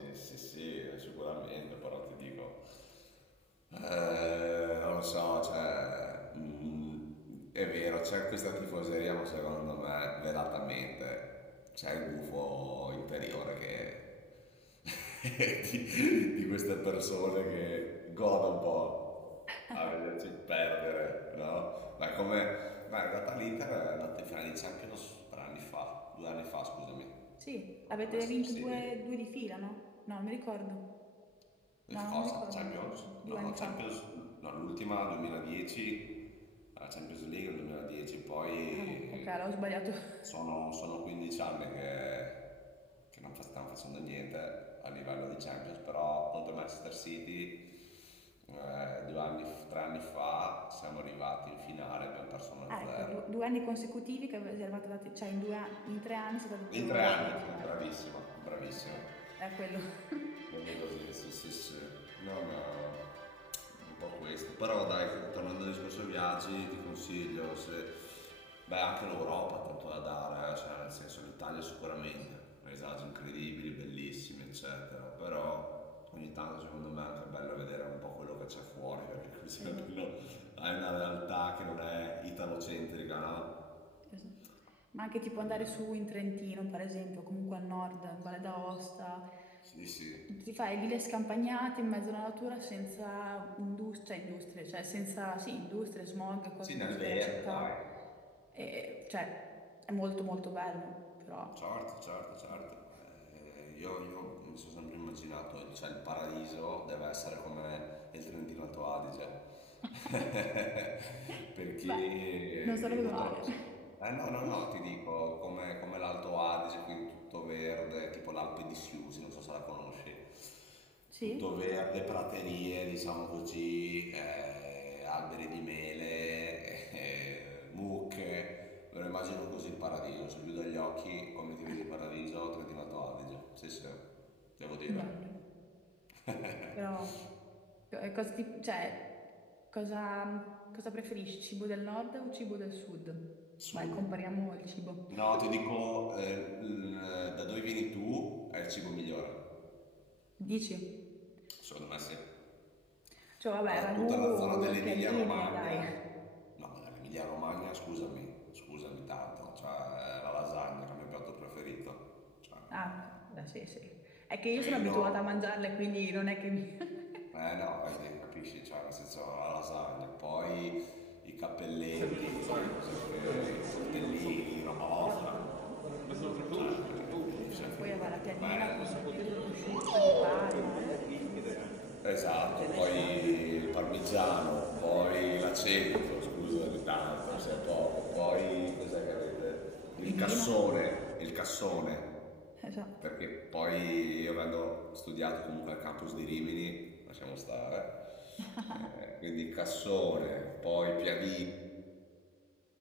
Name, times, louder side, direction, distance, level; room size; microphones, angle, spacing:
voice 1, 0.0-3.2 3.7-11.3 11.7-14.0 14.6-19.1 19.7-27.1 27.9-28.8 31.9-36.1 36.8-39.3 40.2-42.4 43.1-53.2 56.7-59.4 60.5-63.1 63.5-75.8 76.1-83.6 84.4-84.6 85.4-85.7 89.6-90.3 96.6-97.8 101.6-113.3 114.0-120.9 121.2-134.0 134.6-135.1 136.1-137.3 143.6-144.0 145.1-149.4 151.5-152.3 153.2-155.9 156.6-162.0 162.5-163.0 164.6-165.2 167.3-175.5 176.5-178.9 182.0-190.9 191.2-192.1 193.0-201.4, left 2 dB, 30° left, 0.9 m, -39 dB
voice 2, 19.5-19.8 27.4-29.8 30.1-30.8 31.9-32.7 33.1-33.8 38.7-40.3 52.7-57.7 58.9-59.1 59.4-60.3 60.6-60.8 79.6-79.9 84.0-84.3 84.9-89.6 90.3-97.2 97.4-97.6 98.5-99.3 99.9-101.0 101.3-101.5 102.5-102.6 110.0-110.1 111.3-111.5 111.8-112.0 112.6-113.6 114.4-114.6 121.1-121.4 129.5-129.6 131.7-131.8 134.9-135.3 136.8-137.2 137.9-139.0 139.7-140.5 140.7-143.2 143.7-145.2 150.4-150.8 153.1-156.0 162.7-163.0 163.3-167.1 175.2-175.3 177.8-181.8 190.0-190.5 192.6-193.0 198.4-198.9, equal, 10° right, 0.9 m, -39 dB
sound 1, 55.2-68.9, right 3 dB, 75° right, 1.5 m, -55 dB
sound 2, 171.9-191.1, right 2 dB, 35° right, 0.8 m, -39 dB
9.8 x 8.9 x 8.2 m
head